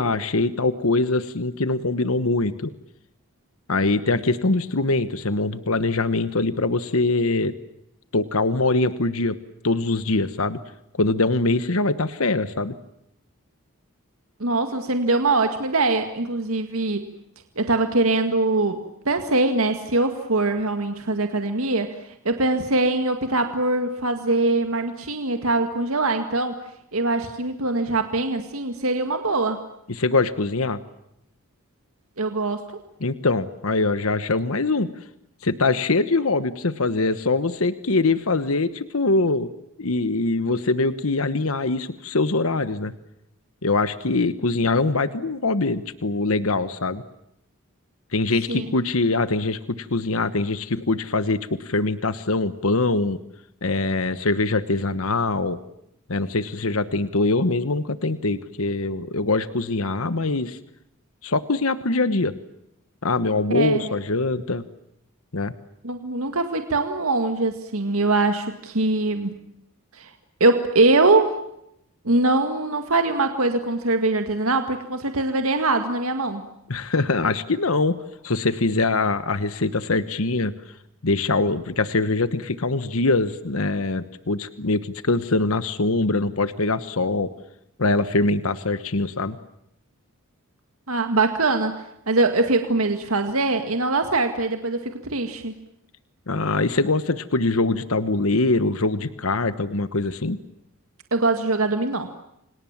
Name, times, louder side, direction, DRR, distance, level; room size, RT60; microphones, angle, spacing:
voice 1, 0.0-2.7 3.7-7.5 8.1-9.4 9.6-10.6 10.9-12.7 29.9-30.8 33.0-34.9 35.4-39.5 39.8-42.9 43.6-47.0 48.1-53.2 53.6-55.6 56.1-60.6 61.2-62.3 63.0-64.6 65.3-65.5 76.7-78.0 78.2-80.5 81.0-87.3 87.8-89.4 96.3-100.4, left 3 dB, 75° left, 13 dB, 1.2 m, -23 dB
voice 2, 14.4-17.0 17.6-18.8 19.1-26.6 26.9-29.6 32.2-32.6 48.5-48.7 63.5-63.8 65.8-69.4 69.9-70.1 70.4-71.4 72.0-76.5 90.9-91.7 92.1-95.5 101.1-102.1, right 2 dB, 80° right, 6 dB, 2.0 m, -22 dB
29.5 x 26.0 x 7.4 m, 0.80 s
head